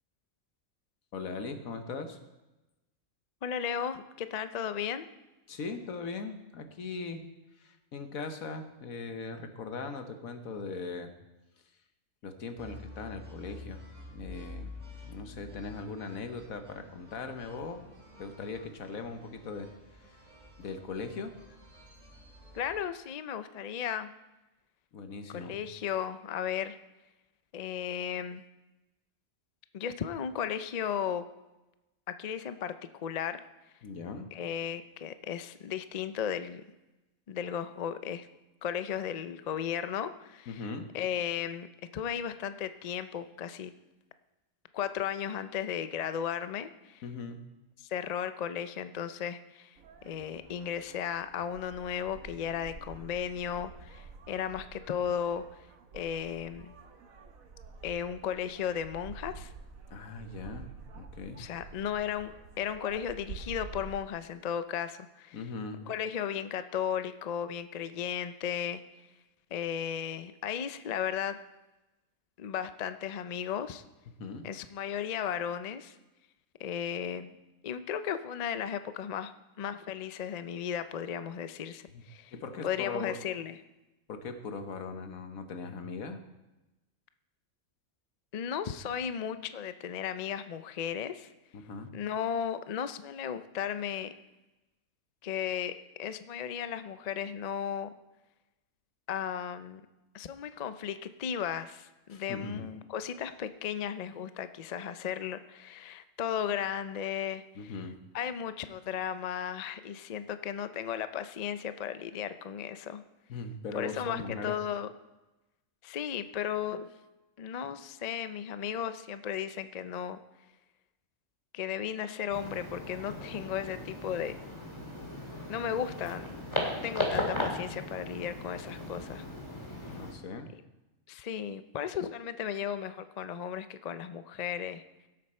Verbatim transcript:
Hola Ali, ¿cómo estás? Hola Leo, ¿qué tal? ¿Todo bien? Sí, todo bien. Aquí en casa, eh, recordando, te cuento de los tiempos en los que estaba en el colegio. Eh, no sé, ¿tenés alguna anécdota para contarme vos? ¿Te gustaría que charlemos un poquito de, del colegio? Claro, sí, me gustaría. Buenísimo. Colegio, a ver. em, yo estuve en un colegio, aquí le dicen particular, Ya. eh, que es distinto del, del go- go- es- colegios del gobierno. Ujú. Em, estuve ahí bastante tiempo, casi cuatro años antes de graduarme. Ujú. Cerró el colegio, entonces eh, ingresé a, a uno nuevo que ya era de convenio, era más que todo eh, eh, un colegio de monjas, Ah, ya. Ok. o sea, no era un, era un colegio dirigido por monjas en todo caso, un Ujú. colegio bien católico, bien creyente. Eh, ahí hice, la verdad, bastantes amigos, en Ujú. su mayoría varones, eh, y creo que fue una de las épocas más, más felices de mi vida, podríamos decirse, ¿Y por qué es podríamos puro, decirle. por qué puros varones? ¿No, no tenías amigas? No soy mucho de tener amigas mujeres, Ajá. no, no suele gustarme que en su mayoría las mujeres no am, son muy conflictivas, de mm, cositas pequeñas les gusta quizás hacerlo todo grande. Ujú. Hay mucho drama y siento que no tengo la paciencia para lidiar con eso. Mm, Pero Por vos eso sos más que mujer. todo, sí, pero no sé, mis amigos siempre dicen que no, que debí nacer hombre porque no tengo ese tipo de, no me gusta, no tengo tanta paciencia para lidiar con esas cosas. Ah, sí. Y sí, por eso usualmente me llevo mejor con los hombres que con las mujeres.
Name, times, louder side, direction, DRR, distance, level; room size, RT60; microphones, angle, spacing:
voice 1, 1.1-2.2 5.5-7.3 7.6-11.1 12.2-13.8 14.1-14.7 15.0-17.8 18.2-20.2 20.6-21.3 24.9-25.6 33.8-34.3 40.5-40.9 47.0-47.4 59.9-61.4 65.3-65.9 74.2-74.5 81.9-82.0 82.3-83.2 84.1-86.2 91.5-91.9 102.1-102.7 107.5-108.0 113.3-114.6 129.9-130.5, left 4 dB, 85° left, 7 dB, 1.5 m, -39 dB
voice 2, 3.4-5.1 22.5-24.1 25.3-26.8 27.5-28.4 29.7-31.3 32.1-33.4 34.3-36.6 37.3-38.3 38.6-40.6 40.9-43.7 44.7-47.0 47.8-55.4 55.9-56.7 57.8-59.5 61.4-65.4 65.9-68.8 69.5-71.4 72.4-73.8 74.4-76.0 76.6-77.4 77.6-79.3 79.6-82.3 82.6-83.6 88.3-91.3 91.9-94.1 95.2-95.7 96.0-97.9 99.1-99.8 100.1-107.8 108.1-113.0 113.7-114.9 115.8-116.9 117.4-120.2 121.5-124.3 125.5-126.3 126.6-129.2 129.8-130.0 131.1-134.8, left 9 dB, 60° left, 11 dB, 0.4 m, -35 dB
sound 1, 12.6-22.8, left 2 dB, 30° right, 2.2 m, -49 dB
sound 2, 49.8-64.1, right 4 dB, 80° right, 1.4 m, -49 dB
sound 3, 122.3-130.1, left 1 dB, 20° left, 2.2 m, -37 dB
17.0 x 7.7 x 4.4 m, 1.0 s
omnidirectional pair, 1.4 m